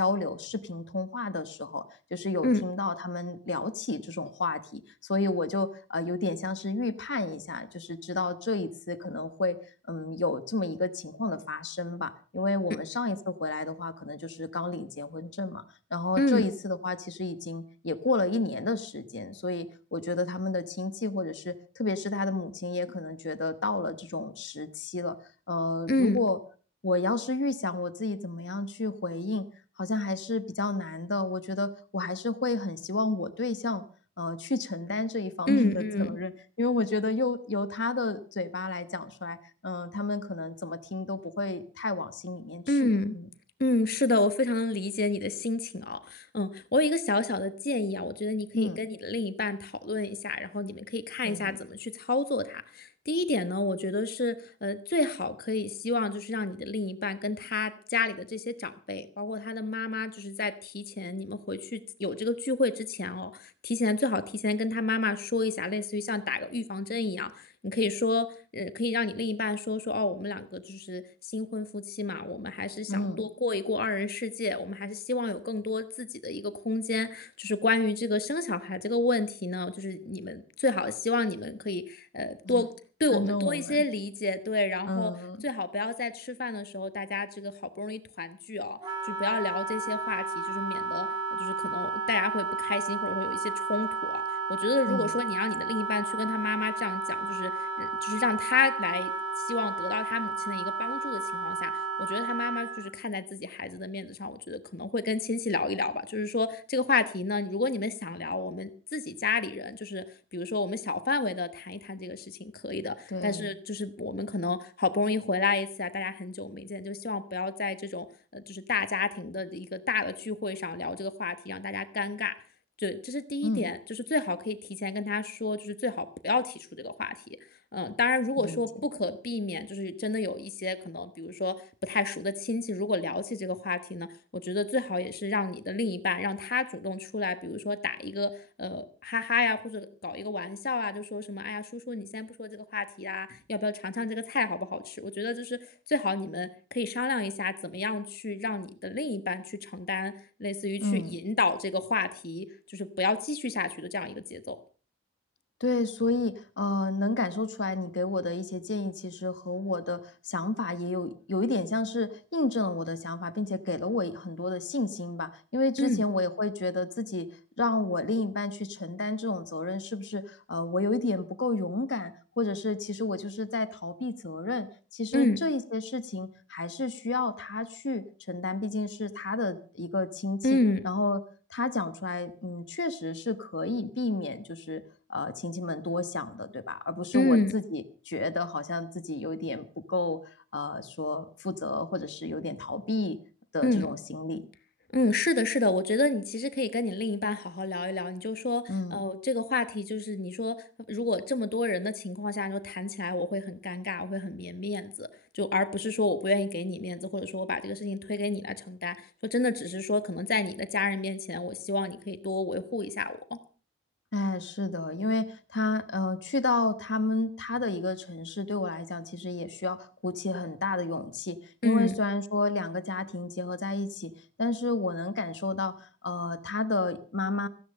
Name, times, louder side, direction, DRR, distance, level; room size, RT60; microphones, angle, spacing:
voice 1, 0.0-1.8 2.1-4.8 5.1-9.6 9.9-15.6 15.9-25.2 25.5-26.4 26.8-29.4 29.8-33.8 34.2-36.3 36.6-39.4 39.6-43.3 48.5-48.8 51.2-51.6 72.9-73.2 82.4-82.6 83.1-83.8 84.9-85.4 94.9-95.1 113.1-113.5 123.4-123.7 128.4-128.6 150.8-151.1 155.6-167.3 167.6-174.7 174.9-180.6 180.8-181.2 181.5-184.8 185.1-190.2 190.5-193.2 193.5-194.5 198.7-199.0 214.1-221.4 221.6-224.1 224.4-227.5, left 3 dB, 70° left, 13 dB, 1.2 m, -31 dB
voice 2, 25.9-26.2 35.5-36.2 42.7-43.1 43.6-68.3 68.5-71.0 71.3-82.7 83.0-85.1 85.4-88.8 89.0-94.2 94.5-97.5 97.8-99.1 99.4-101.7 102.0-110.0 110.3-118.1 118.3-122.3 122.8-127.1 127.7-131.5 131.8-134.1 134.4-138.3 138.6-145.6 145.9-150.1 150.4-154.6 165.8-166.0 175.1-175.4 180.4-180.8 187.1-187.5 193.6-193.9 194.9-198.6 198.9-200.6 200.9-205.1 205.3-213.4 221.6-221.9, left 3 dB, 50° left, 12 dB, 1.3 m, -30 dB
Wind instrument woodwind instrument, 88.8-102.9, right 4 dB, 25° right, 2.1 m, -32 dB
15.0 x 10.5 x 6.3 m, 0.38 s
head